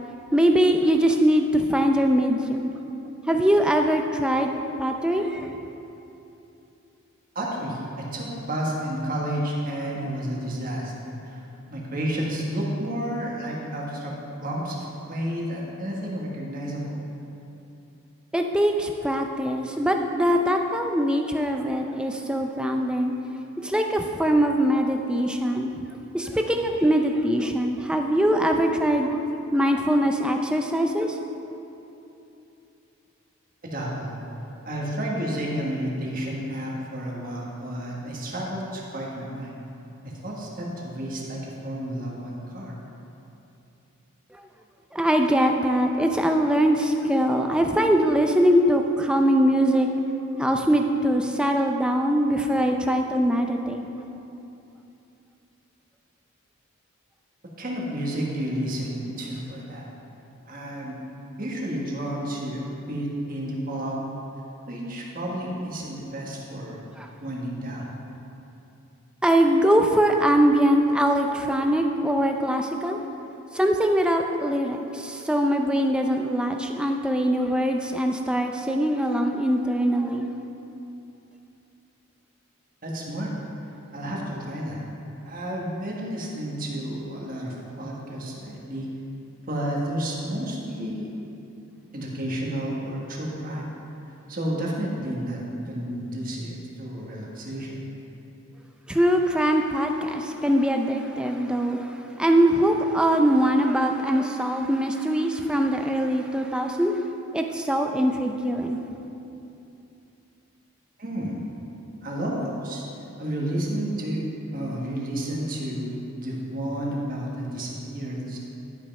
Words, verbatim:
Maybe you just need to find your medium. Have you ever tried pottery? Pottery. I took a class in college and it was a disaster. My creations look more like abstract lumps of clay than anything recognizable. It takes practice, but the tactile nature of it is so grounding. It's like a form of meditation. Speaking of meditation, have you ever tried mindfulness exercises? I dabble. I've tried using a meditation app for a while, but I struggle to quiet my mind. My thoughts tend to race like a Formula One car. I get that. It's a learned skill. I find listening to calming music helps me to settle down before I try to meditate. What kind of music do you listen to for that? I'm usually drawn to upbeat indie pop, which probably isn't the best for winding down. I go for ambient, electronic, or classical. Something without lyrics, so my brain doesn't latch onto any words and start singing along internally. That's smart. I'll have to try that. I've been listening to a lot of podcasts lately, but there's mostly educational or true crime. So definitely not conducive to relaxation. True crime podcasts can be addictive, though. I'm hooked on one about unsolved mysteries from the early two thousands. It's so intriguing. Hmm, I love those. Have you listening to uh, have you listened to the one about the disappearance?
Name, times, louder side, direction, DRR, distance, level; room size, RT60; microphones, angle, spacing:
voice 1, 0.3-2.6 3.3-5.5 18.3-23.1 23.6-25.8 26.1-29.2 29.5-31.2 44.3-44.4 44.9-49.9 50.4-53.9 67.0-67.1 69.2-73.0 73.5-80.3 98.9-107.0 107.3-108.8, equal, 5° right, 3 dB, 0.4 m, -22 dB
voice 2, 7.3-14.1 14.4-17.0 33.7-34.1 34.6-39.6 40.0-42.7 57.6-59.9 60.5-61.0 61.4-64.0 64.7-66.8 67.2-67.9 82.8-83.3 83.9-84.8 85.2-88.9 89.5-91.1 91.9-93.7 94.3-97.9 111.0-111.4 112.0-112.8 113.2-114.2 114.5-115.9 116.2-118.4, right 1 dB, 40° right, -3 dB, 1.5 m, -31 dB
11.5 x 5.5 x 5.3 m, 2.9 s
head